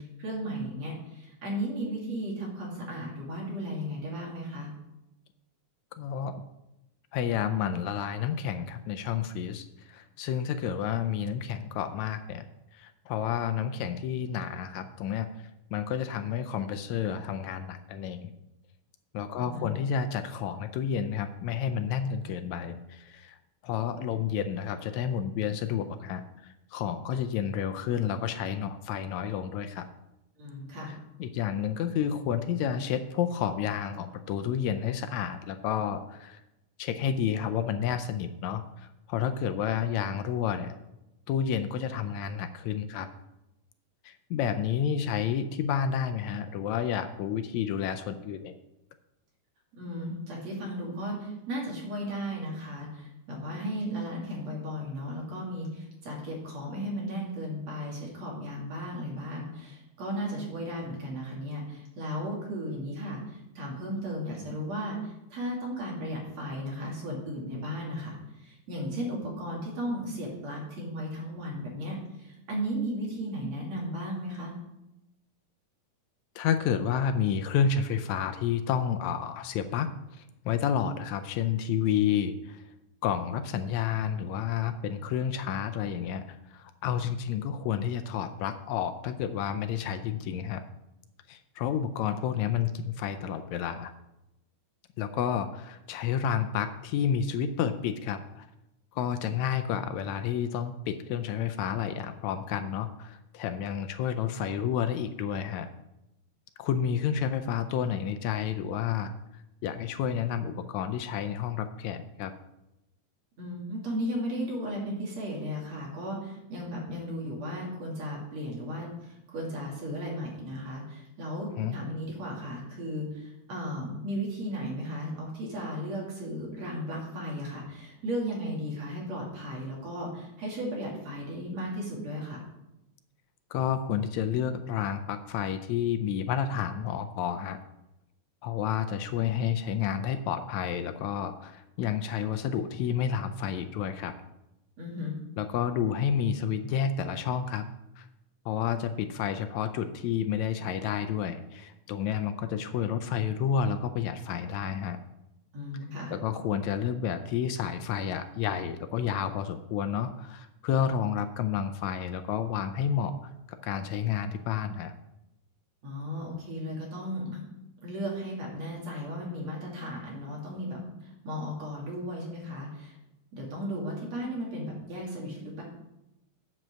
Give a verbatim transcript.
เครื่องใหม่อย่างเงี้ยอันนี้มีวิธีทำความสะอาดหรือว่าดูแลยังไงได้บ้างไหมคะก็พยายามหมั่นละลายน้ำแข็งครับในช่องฟรีซซึ่งถ้าเกิดว่ามีน้ำแข็งเกาะมากเนี่ยเพราะว่าน้ำแข็งที่หนาครับตรงเนี้ยมันก็จะทำให้คอมเพรสเซอร์ทำงานหนักนั่นเองแล้วก็ควรที่จะจัดของในตู้เย็นนะครับไม่ให้มันแน่นจนเกินไปเพราะลมเย็นนะครับจะได้หมุนเวียนสะดวกฮะของก็จะเย็นเร็วขึ้นแล้วก็ใช้เนาะไฟน้อยลงด้วยครับ อืมค่ะอีกอย่างหนึ่งก็คือควรที่จะเช็ดพวกขอบยางของประตูตู้เย็นให้สะอาดแล้วก็เช็คให้ดีครับว่ามันแนบสนิทเนาะเพราะถ้าเกิดว่ายางรั่วเนี่ยตู้เย็นก็จะทำงานหนักขึ้นครับแบบนี้นี่ใช้ที่บ้านได้ไหมฮะหรือว่าอยากรู้วิธีดูแลส่วนอื่นเนี่ย อืมจากที่ฟังดูก็น่าจะช่วยได้นะคะแบบว่าให้ละลายน้ำแข็งบ่อยๆเนาะแล้วก็มีจัดเก็บของไม่ให้มันแน่นเกินไปเช็ดขอบยางบ้างอะไรบ้างก็น่าจะช่วยได้เหมือนกันนะคะเนี่ยแล้วคืออย่างงี้ค่ะถามเพิ่มเติมอยากจะรู้ว่าถ้าต้องการประหยัดไฟนะคะส่วนอื่นในบ้านน่ะค่ะอย่างเช่นอุปกรณ์ที่ต้องเสียบปลั๊กทิ้งไว้ทั้งวันแบบเนี้ยอันนี้มีวิธีไหนแนะนำบ้างไหมคะถ้าเกิดว่ามีเครื่องใช้ไฟฟ้าที่ต้องเอ่อเสียบปลั๊กไว้ตลอดนะครับเช่นทีวีกล่องรับสัญญาณหรือว่าเป็นเครื่องชาร์จอะไรอย่างเงี้ยเอาจริงๆก็ควรที่จะถอดปลั๊กออกถ้าเกิดว่าไม่ได้ใช้จริงๆครับเพราะอุปกรณ์พวกเนี้ยมันกินไฟตลอดเวลาแล้วก็ใช้รางปลั๊กที่มีสวิตช์เปิดปิดครับก็จะง่ายกว่าเวลาที่ต้องปิดเครื่องใช้ไฟฟ้าหลายอย่างพร้อมกันเนาะแถมยังช่วยลดไฟรั่วได้อีกด้วยครับ คุณมีเครื่องใช้ไฟฟ้าตัวไหนในใจหรือว่าอยากให้ช่วยแนะนำอุปกรณ์ที่ใช้ในห้องรับแขกครับ อืมตอนนี้ยังไม่ได้ดูอะไรเป็นพิเศษเลยอะค่ะก็ยังแบบยังดูอยู่ว่าควรจะเปลี่ยนหรือว่าควรจะซื้ออะไรใหม่นะคะแล้วถามอย่างงี้ดีกว่าค่ะคือเอ่อมีวิธีไหนไหมคะเอาที่จะเลือกซื้อรางปลั๊กไฟอะค่ะเลือกยังไงดีคะให้ปลอดภัยแล้วก็ให้ช่วยประหยัดไฟได้มากที่สุดด้วยค่ะก็ควรที่จะเลือกรางปลั๊กไฟที่มีมาตรฐานมอ ปอ ครับเพราะว่าจะช่วยให้ใช้งานได้ปลอดภัยแล้วก็ยังใช้วัสดุที่ไม่ลามไฟอีกด้วยครับอือฮึแล้วก็ดูให้มีสวิตช์แยกแต่ละช่องครับเพราะว่าจะปิดไฟเฉพาะจุดที่ไม่ได้ใช้ได้ด้วยตรงเนี้ยมันก็จะช่วยลดไฟรั่วแล้วก็ประหยัดไฟได้ครับ อืมค่ะ แล้วก็ควรจะเลือกแบบที่สายไฟอะใหญ่แล้วก็ยาวพอสมควรเนาะเพื่อรองรับกำลังไฟแล้วก็วางให้เหมาะกับการใช้งานที่บ้านครับอ๋อโอเคเลยก็ต้องเลือกให้แบบแน่ใจว่ามันมีมาตรฐานเนาะต้องมีแบบมอก ด้วยใช่ไหมคะเดี๋ยวต้องดูว่าที่บ้านเนี่ยมันเป็นแบบแยกสวิตช์หรือเปล่า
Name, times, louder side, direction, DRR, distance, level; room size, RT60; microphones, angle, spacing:
voice 1, 0.0-4.7 19.3-19.7 30.4-30.9 49.7-74.5 113.4-132.4 144.8-145.1 155.5-156.1 165.8-167.4 167.8-173.0 173.3-175.6, equal, 60° right, -2 dB, 3.7 m, -35 dB
voice 2, 5.9-6.4 7.1-12.5 12.7-15.3 15.7-18.3 19.1-23.4 23.6-29.9 30.9-36.4 36.8-40.7 41.3-43.1 44.0-48.5 76.4-82.6 83.0-90.6 91.3-93.9 95.0-98.5 98.9-105.7 106.6-109.1 109.6-112.3 121.6-121.8 133.5-137.6 138.4-144.1 145.4-147.7 148.0-148.1 148.5-155.0 156.1-163.1 163.5-164.9, left 8 dB, 80° left, 10 dB, 1.9 m, -30 dB
7.8 x 7.7 x 6.2 m, 0.91 s
omnidirectional pair, 3.4 m